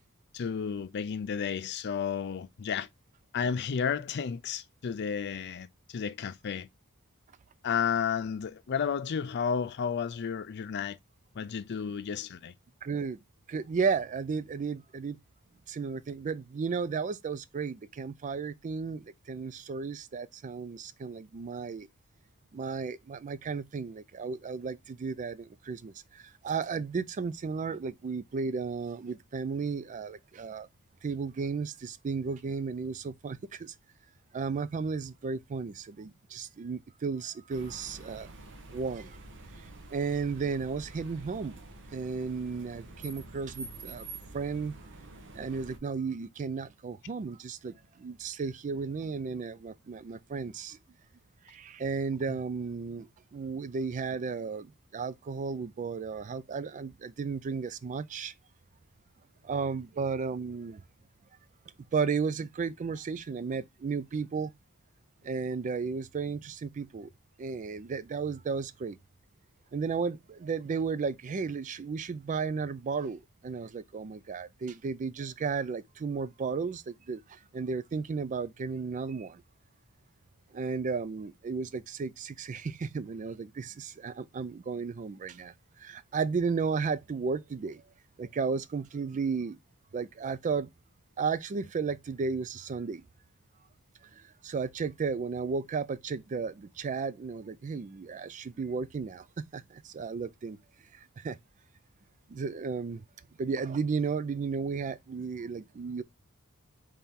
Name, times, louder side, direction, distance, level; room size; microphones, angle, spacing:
voice 1, 0.3-2.9 3.3-6.7 7.6-11.0 11.4-12.5, left 7 dB, 50° left, 0.4 m, -32 dB
voice 2, 12.8-13.2 13.5-15.2 15.7-21.9 22.5-30.7 31.0-33.7 34.3-38.3 38.7-39.2 39.6-41.6 41.9-44.1 44.3-44.7 45.3-50.8 51.5-58.3 59.4-60.8 61.9-64.5 65.2-67.1 67.4-69.0 69.7-79.4 80.5-87.8 88.2-89.6 89.9-90.7 91.2-93.0 94.1-100.6 100.9-101.4 102.3-103.0 103.4-106.0, right 5 dB, 35° right, 0.3 m, -34 dB
sound 1, 37.5-45.8, right 2 dB, 55° right, 0.9 m, -47 dB
3.6 x 3.4 x 4.1 m
head